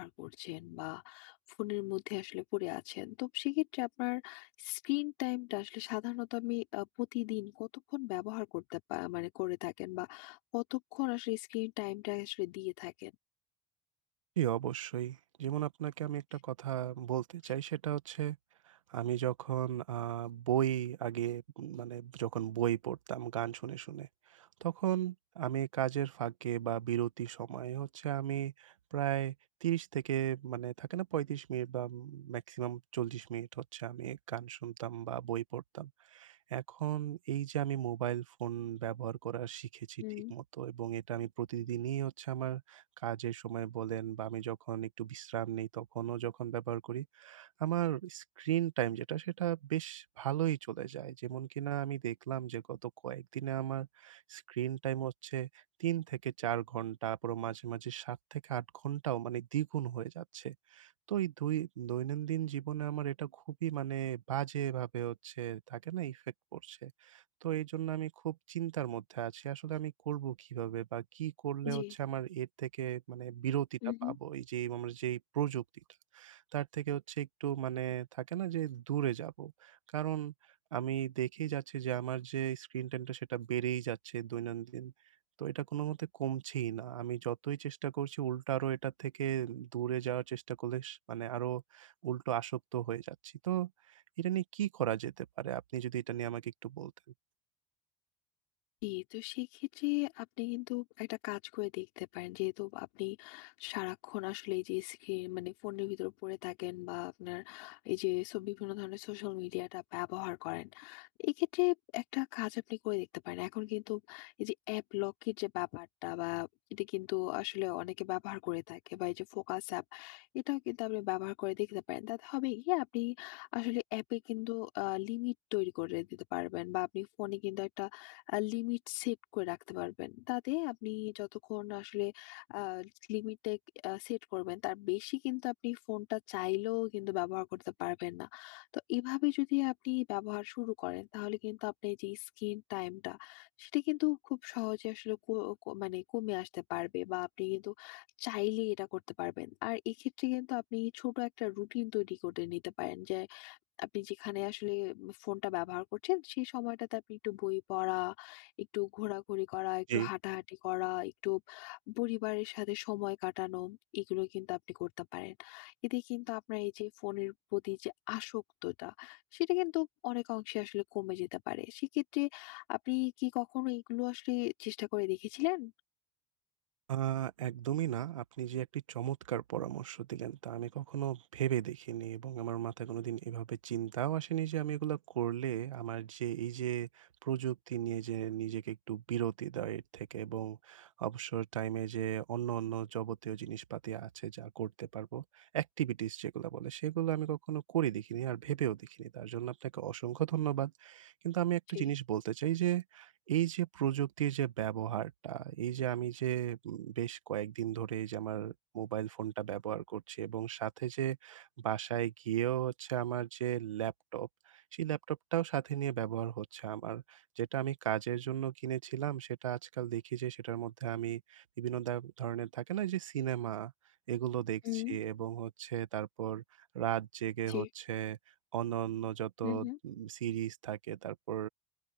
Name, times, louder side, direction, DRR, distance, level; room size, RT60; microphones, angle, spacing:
voice 1, 0.0-13.1 40.0-40.3 71.6-71.9 73.8-74.2 98.8-175.7 201.7-201.9 224.6-225.0 227.5-227.7 229.4-229.8, left 29 dB, 75° left, 4.9 m, -36 dB
voice 2, 14.4-18.4 18.7-29.3 29.6-40.0 40.3-66.2 66.5-75.6 76.1-80.3 80.7-84.9 85.4-93.7 94.2-96.9 159.9-160.1 176.9-223.7 224.1-226.4 226.7-228.2 228.5-231.5, right 11 dB, 90° right, 1.7 m, -36 dB
open air
hypercardioid pair, 60°, 16 cm